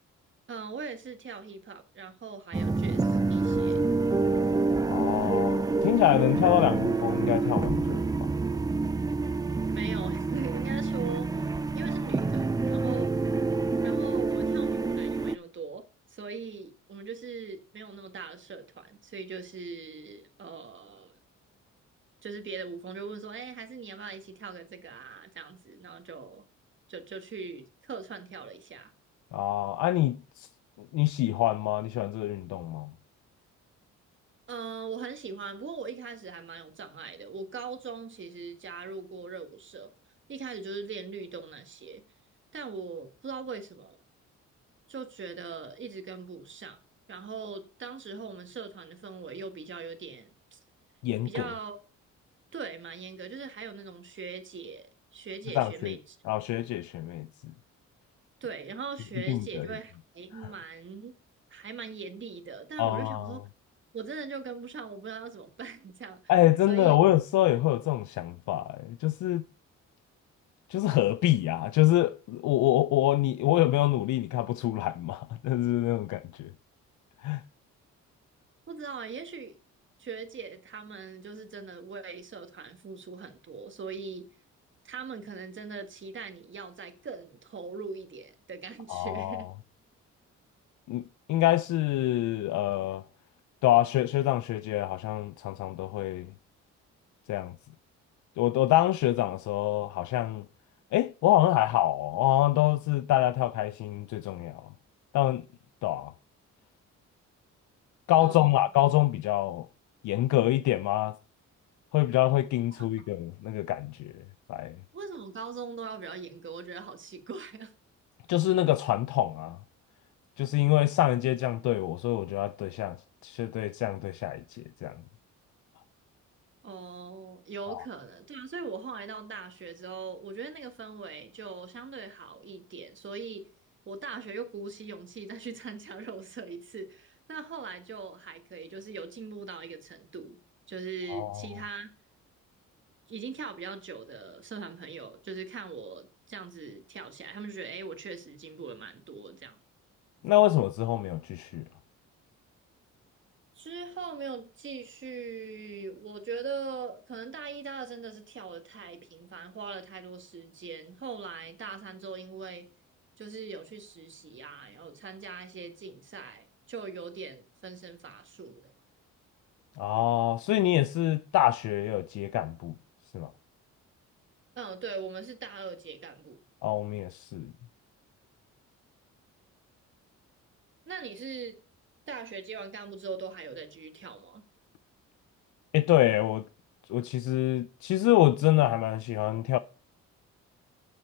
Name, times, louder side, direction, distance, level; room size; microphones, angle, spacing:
voice 1, 0.5-3.8 9.7-13.2 13.8-21.1 22.2-26.4 26.9-28.9 34.5-39.9 40.3-42.0 42.5-44.0 44.9-46.8 47.1-50.6 51.2-51.8 52.5-56.2 58.4-61.1 61.5-63.4 63.9-66.2 66.7-67.0 78.7-79.6 80.0-84.2 84.8-89.5 108.2-108.6 112.7-113.1 114.9-117.7 126.6-133.5 133.9-140.4 140.7-141.9 143.1-149.6 153.6-162.7 163.2-168.7 174.5-176.4 180.9-181.6 182.1-184.4, right 5 dB, 40° right, 1.6 m, -41 dB
sound 1, 2.5-15.4, right 3 dB, 10° right, 0.5 m, -27 dB
voice 2, 4.9-8.3 29.3-30.5 30.8-32.9 51.0-51.5 55.5-55.9 56.2-57.5 59.3-59.7 60.4-60.5 62.8-63.4 66.3-69.5 70.7-76.5 77.2-77.4 88.9-89.4 90.9-93.0 93.6-96.3 97.3-97.5 98.4-100.4 100.9-104.7 105.1-105.4 105.8-106.1 108.1-109.7 110.0-111.2 111.9-114.2 114.5-114.8 118.3-119.6 120.4-123.0 123.2-125.0 127.7-127.8 141.1-141.4 150.2-151.7 169.8-172.8 173.1-173.3 176.6-177.5 185.7-186.5 186.9-189.6, left 15 dB, 75° left, 0.5 m, -26 dB
7.6 x 7.3 x 5.3 m
cardioid pair, 90°, 30 cm